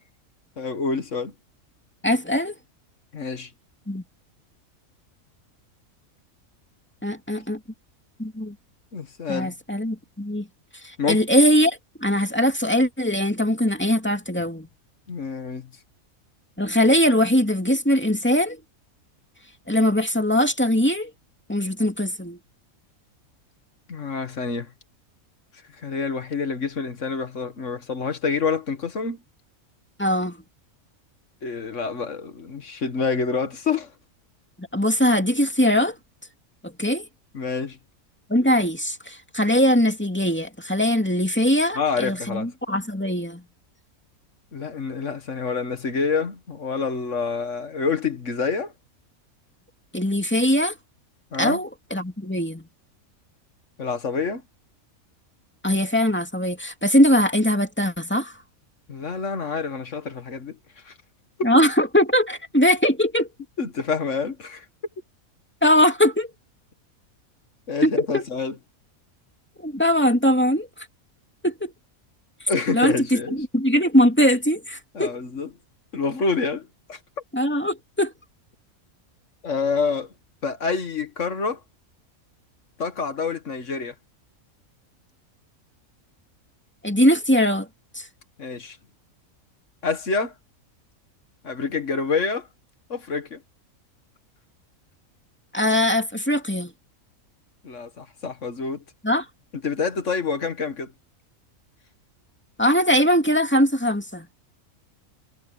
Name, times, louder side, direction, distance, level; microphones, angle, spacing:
voice 1, 0.6-1.3 3.1-3.5 8.9-9.5 11.0-11.2 15.1-15.7 23.9-24.7 25.8-29.2 31.4-33.9 37.3-37.8 41.8-42.5 44.5-48.7 51.3-51.6 53.8-54.4 58.9-60.6 60.9-61.0 61.4-61.5 63.6-64.7 67.7-68.5 72.5-73.4 74.9-75.5 75.9-77.0 79.4-80.1 80.4-81.6 82.8-83.9 88.4-88.8 89.8-90.3 91.4-92.5 92.9-93.4 97.6-98.8 99.5-100.9, left 5 dB, 60° left, 1.9 m, -27 dB
voice 2, 2.0-2.5 3.9-4.0 7.0-7.6 8.2-8.5 9.3-10.5 11.1-14.7 16.6-18.6 19.7-21.1 21.5-22.4 30.0-30.4 34.7-35.9 36.6-37.1 38.3-43.4 49.9-50.7 51.4-52.6 55.6-58.3 61.4-63.3 65.6-66.3 67.8-68.2 69.6-70.7 71.4-71.7 72.7-73.0 73.3-75.1 77.3-78.1 86.8-87.7 88.0-88.1 95.5-96.7 99.0-99.2 102.6-104.3, equal, 10° left, 2.5 m, -21 dB
omnidirectional pair, 1.5 m